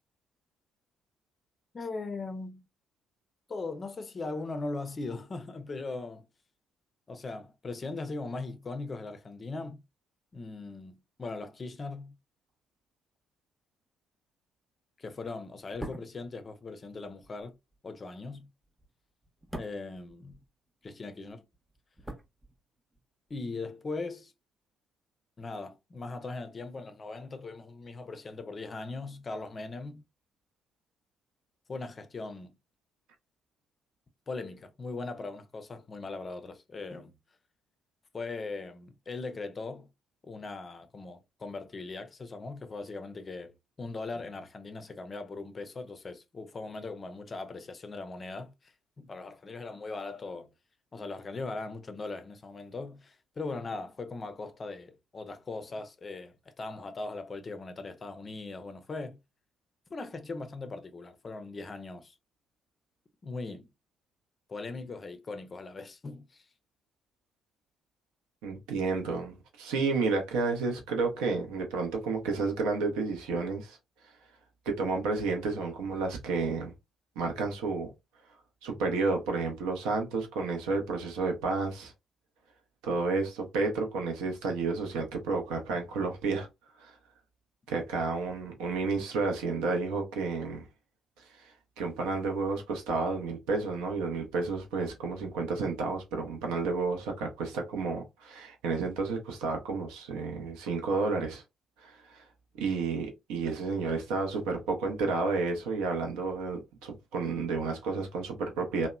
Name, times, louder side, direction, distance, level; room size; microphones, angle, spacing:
voice 1, 1.7-2.6 3.5-6.3 7.1-9.8 10.3-12.1 15.0-17.5 17.8-18.5 19.5-20.4 20.8-21.4 23.3-24.3 25.4-30.0 31.7-32.5 34.3-37.1 38.1-39.9 40.3-50.5 50.9-59.2 59.9-62.1 63.2-63.7 64.5-66.4, left 3 dB, 35° left, 0.5 m, -39 dB
sound 1, 15.6-20.9 21.2-23.0 23.3-23.5, right 1 dB, 10° right, 0.7 m, -46 dB
voice 2, 68.4-73.8 74.7-76.7 77.2-77.9 78.6-81.9 82.8-86.5 86.8-86.9 87.7-90.6 91.8-101.4 101.8-102.2 102.6-108.9, right 4 dB, 65° right, 0.5 m, -31 dB
2.8 x 2.0 x 2.3 m
figure-of-eight pair, 45°, 0 cm